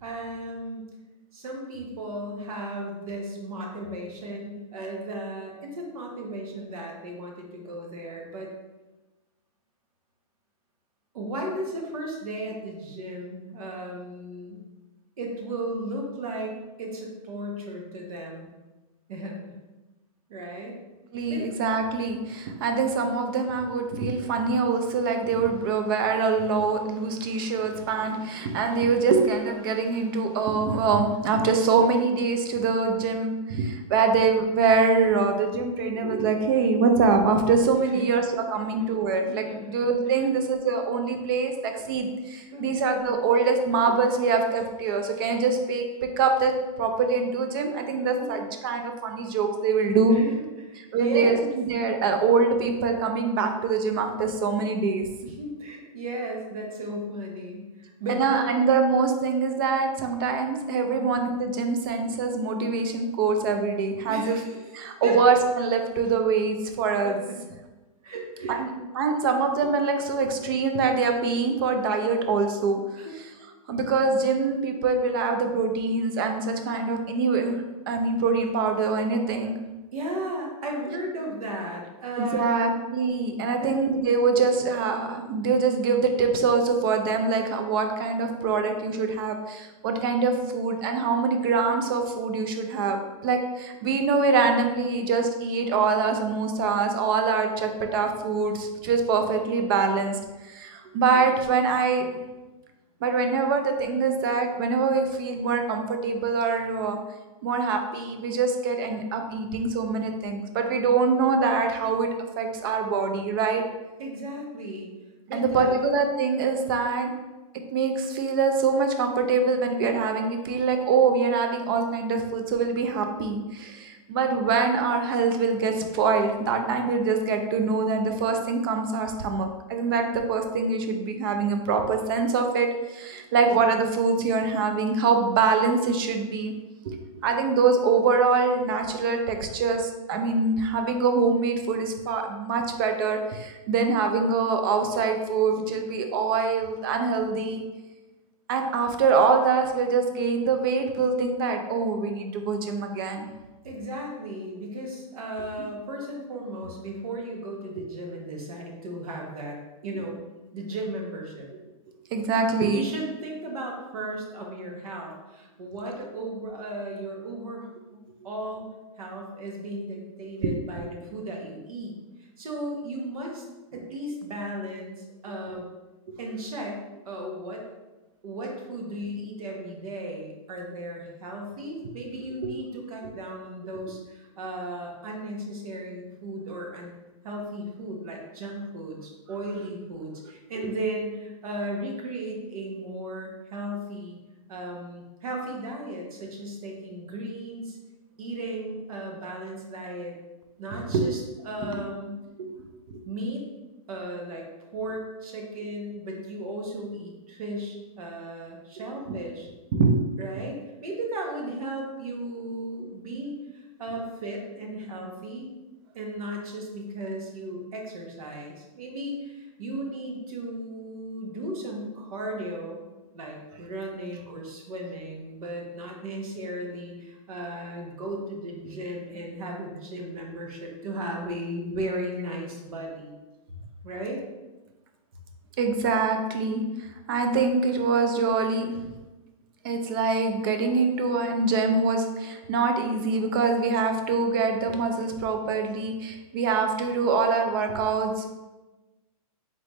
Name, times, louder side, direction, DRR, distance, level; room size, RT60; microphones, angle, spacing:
voice 1, 0.0-0.9 1.3-8.5 11.1-14.6 15.2-18.5 19.1-19.5 20.3-20.7 21.3-21.4 37.9-38.1 39.4-39.7 40.1-40.2 42.5-42.6 48.1-48.4 50.1-51.5 55.2-58.6 60.9-61.1 64.1-65.2 67.0-67.4 68.0-68.9 73.0-73.1 79.9-82.7 83.6-83.7 114.0-114.9 115.3-116.0 153.6-159.6 159.8-160.2 160.5-161.5 162.7-168.7 169.0-173.4 173.7-175.7 176.2-177.6 178.2-186.9 187.2-194.2 194.5-197.8 198.2-200.1 200.6-202.2 203.0-203.4 203.9-209.5 210.2-215.5 215.9-222.8 223.1-233.2 233.8-234.2, right 1 dB, 65° right, 0 dB, 1.1 m, -35 dB
voice 2, 21.1-50.2 50.9-55.1 58.1-64.4 64.7-67.2 68.4-73.1 73.7-77.6 77.9-79.6 82.2-100.2 100.4-102.1 103.0-107.0 107.4-112.1 112.4-113.6 115.3-117.1 117.5-136.5 136.8-147.6 148.5-153.3 157.8-157.9 162.1-162.8 170.4-170.5 176.1-176.2 182.4-182.5 200.9-201.1 202.4-202.5 202.9-203.0 208.8-208.9 209.7-210.0 235.6-238.8 239.6-248.3, right 4 dB, 35° right, 5 dB, 0.5 m, -24 dB
4.0 x 3.3 x 3.1 m, 1.1 s
hypercardioid pair, 160°, 19 cm